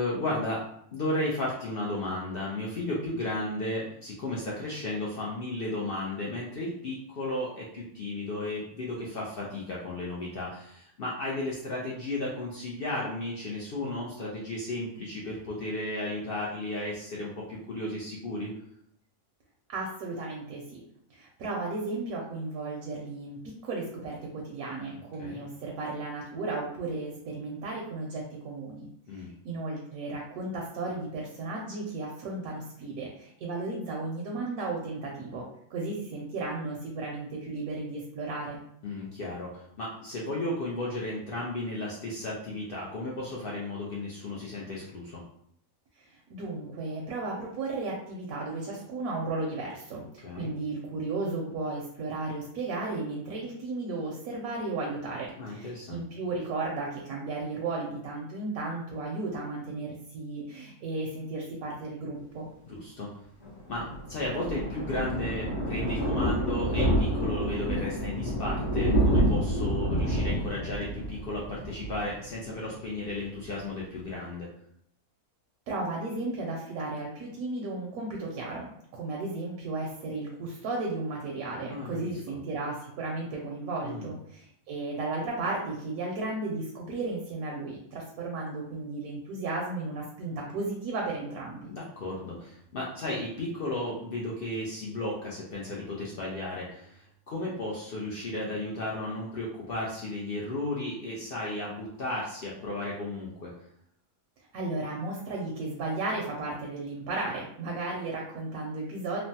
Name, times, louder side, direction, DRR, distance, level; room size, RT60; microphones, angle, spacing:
voice 1, 0.0-18.5 25.2-25.4 29.1-29.3 38.8-45.2 50.2-50.5 55.4-56.0 62.7-63.1 63.7-74.5 81.7-82.1 83.8-84.1 91.7-103.5, left 2 dB, 85° left, -5 dB, 0.5 m, -34 dB
voice 2, 19.7-20.8 21.1-28.9 29.4-35.4 35.7-38.6 46.3-62.5 75.7-91.7 104.5-109.2, right 3 dB, 75° right, -2 dB, 1.0 m, -34 dB
Thunder, 63.4-72.8 73.1-73.4 73.7-73.8 74.0-74.1, equal, 60° left, 0.9 m, -28 dB
3.1 x 2.0 x 2.7 m, 0.69 s
omnidirectional pair, 1.6 m